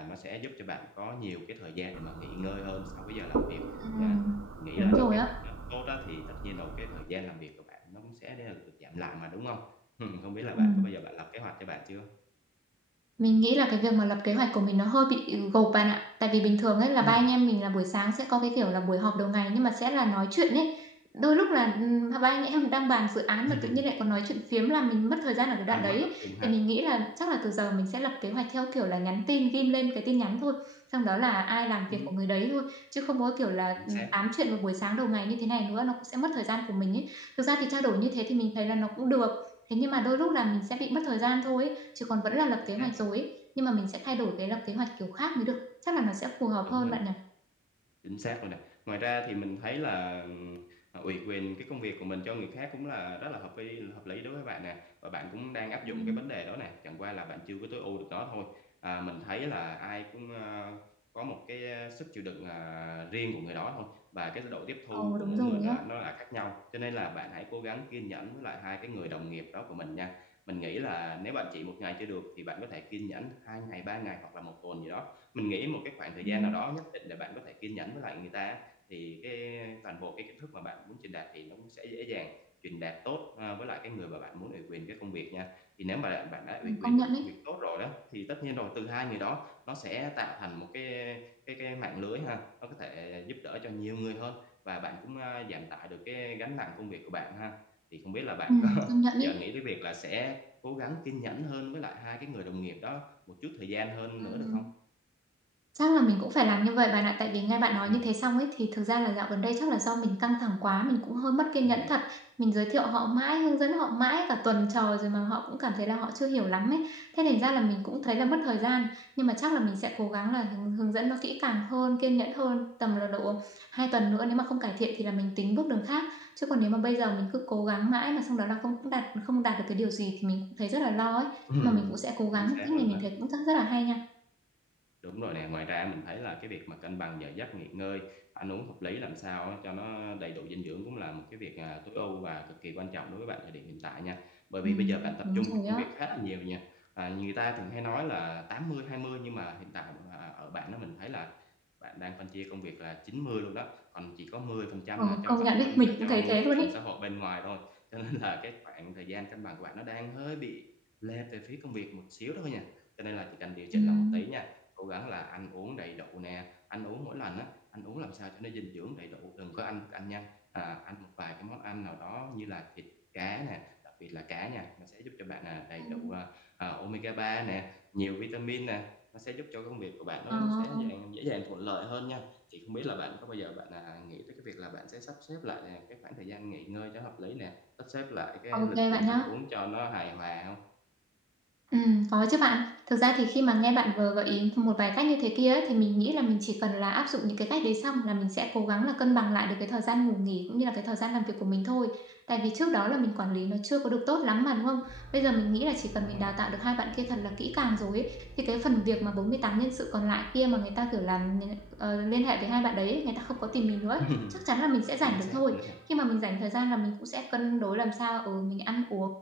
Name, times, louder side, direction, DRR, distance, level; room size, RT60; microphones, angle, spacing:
voice 1, 0.0-3.6 4.0-4.2 4.6-5.3 5.7-9.6 10.0-12.1 17.0-17.2 23.5-23.8 25.7-26.0 26.2-26.5 31.9-32.1 33.8-34.1 42.8-42.9 46.6-47.0 48.0-58.5 58.8-60.8 61.1-63.9 64.1-78.6 78.9-82.3 82.6-91.2 91.5-94.4 94.6-97.5 97.9-98.9 99.2-100.4 100.6-103.0 103.4-104.7 107.8-108.0 111.6-111.9 131.5-131.9 132.3-133.1 135.0-151.3 151.8-153.7 153.9-160.6 161.0-162.6 163.0-164.4 164.8-166.4 166.7-170.3 170.5-172.6 173.1-173.6 174.0-178.9 179.1-182.2 182.5-187.5 187.9-190.6 206.0-206.3 214.0-214.4 215.0-215.7, left 2 dB, 45° left, 7 dB, 0.8 m, -39 dB
sound 1, 1.9-7.0, right 4 dB, 90° right, 0.6 m, -36 dB
voice 2, 3.8-4.4 4.8-5.3 10.5-10.9 13.2-39.4 39.7-43.3 43.6-45.6 45.9-47.1 55.8-56.2 64.9-65.8 76.2-76.6 86.6-87.2 98.5-99.3 104.3-104.7 105.8-134.0 144.6-145.8 155.0-156.7 163.7-164.3 175.8-176.1 180.3-181.0 188.5-189.2 191.7-214.0 214.5-219.1, right 2 dB, 20° right, 5 dB, 0.7 m, -28 dB
sound 2, 204.8-216.8, right 1 dB, 40° right, 1.5 m, -49 dB
9.0 x 8.1 x 3.7 m, 0.65 s
head